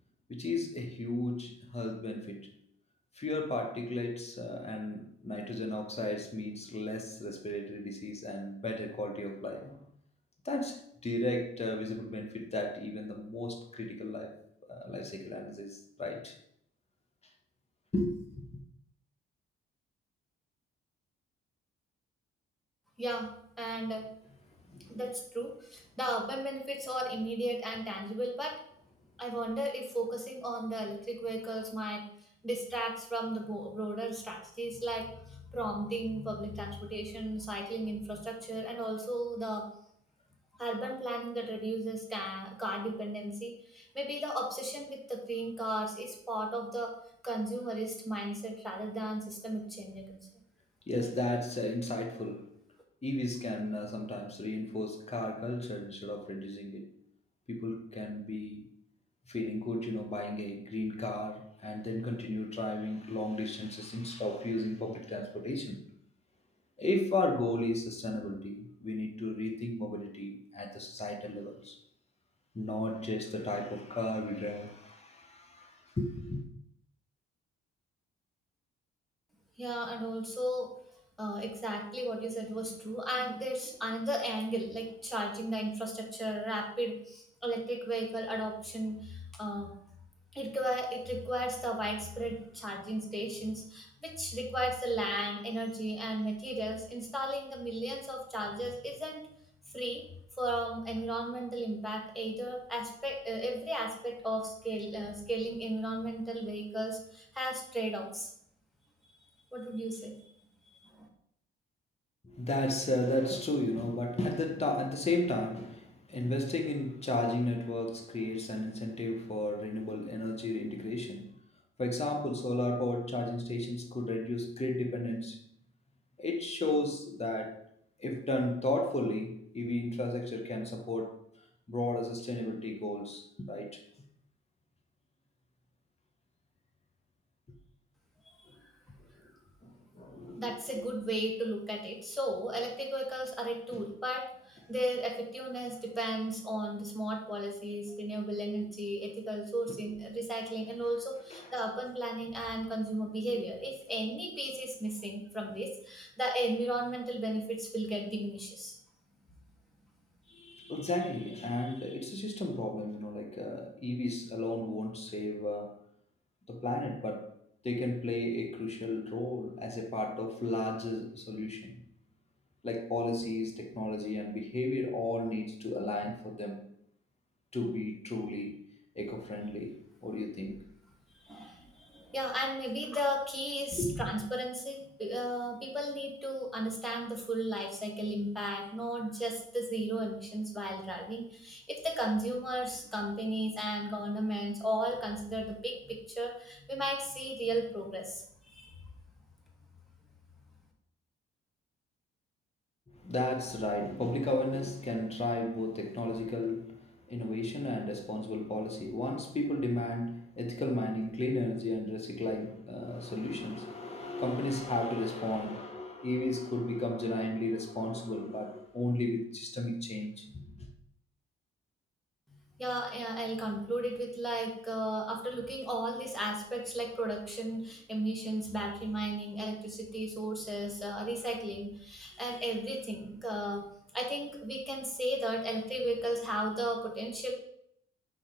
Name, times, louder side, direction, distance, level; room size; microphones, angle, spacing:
voice 1, 0.3-2.5 3.1-9.8 10.4-14.3 14.7-16.3 17.9-18.5 24.7-25.0 50.9-52.5 53.0-56.9 57.5-58.6 59.3-65.8 66.8-71.8 72.5-76.4 112.2-121.3 121.8-125.4 126.2-127.6 128.0-131.2 131.7-133.8 139.6-140.5 143.7-143.8 149.7-149.8 151.3-151.5 160.3-165.8 166.5-167.3 167.6-171.8 172.6-176.7 177.5-178.6 178.9-180.6 183.7-184.1 202.9-220.7, left 1 dB, 20° left, 1.5 m, -34 dB
voice 2, 23.0-23.3 23.6-24.0 24.9-28.6 29.2-32.0 32.4-39.7 40.6-46.9 47.2-50.3 79.6-80.7 81.2-89.7 90.3-99.2 99.7-100.0 100.4-108.3 109.5-110.1 111.0-111.1 140.4-158.7 181.2-198.8 222.6-233.6 233.9-237.3, right 1 dB, ahead, 2.0 m, -35 dB
5.8 x 4.2 x 4.8 m
figure-of-eight pair, 40°, 30 cm